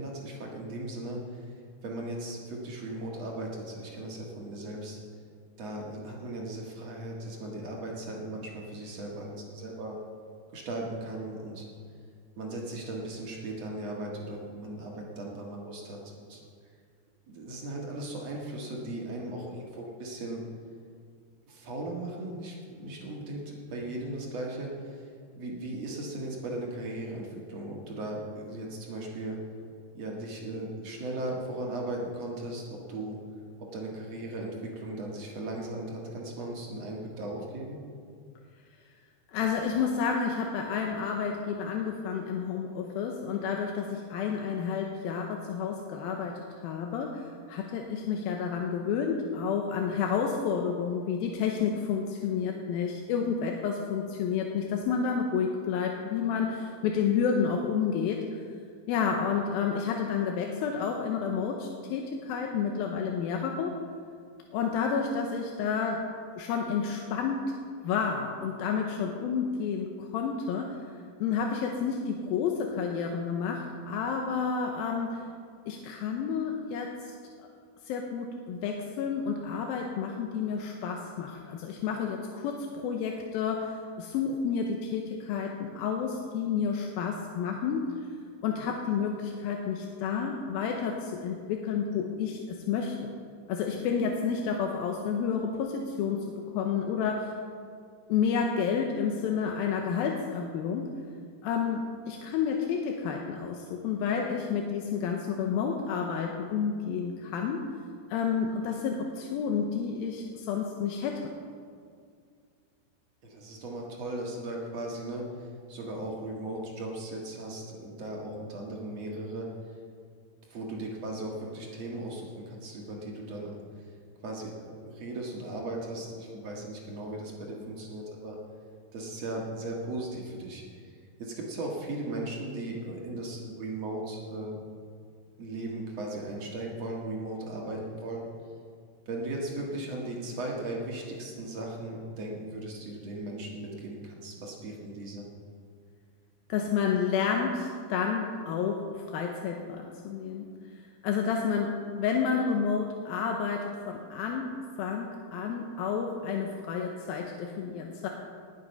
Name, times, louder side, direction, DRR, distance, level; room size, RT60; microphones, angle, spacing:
voice 1, 0.0-1.5 1.8-5.0 5.6-10.0 10.5-11.7 12.4-16.4 17.3-20.4 21.5-25.1 25.4-29.4 29.9-33.2 33.6-37.8 113.2-119.5 120.5-123.6 124.2-128.4 128.9-134.6 135.4-138.2 139.1-145.3, right 1 dB, 55° right, -1 dB, 2.0 m, -37 dB
voice 2, 39.3-58.4 58.9-63.8 64.5-66.1 66.4-67.5 67.8-70.8 71.2-75.2 75.7-77.5 77.8-87.9 88.4-93.1 93.5-97.3 98.1-100.9 101.4-107.7 108.1-111.2 146.5-150.5 151.0-154.5 154.8-158.1, left 6 dB, 75° left, 2 dB, 2.3 m, -30 dB
19.5 x 8.3 x 5.4 m, 2.1 s
omnidirectional pair, 4.9 m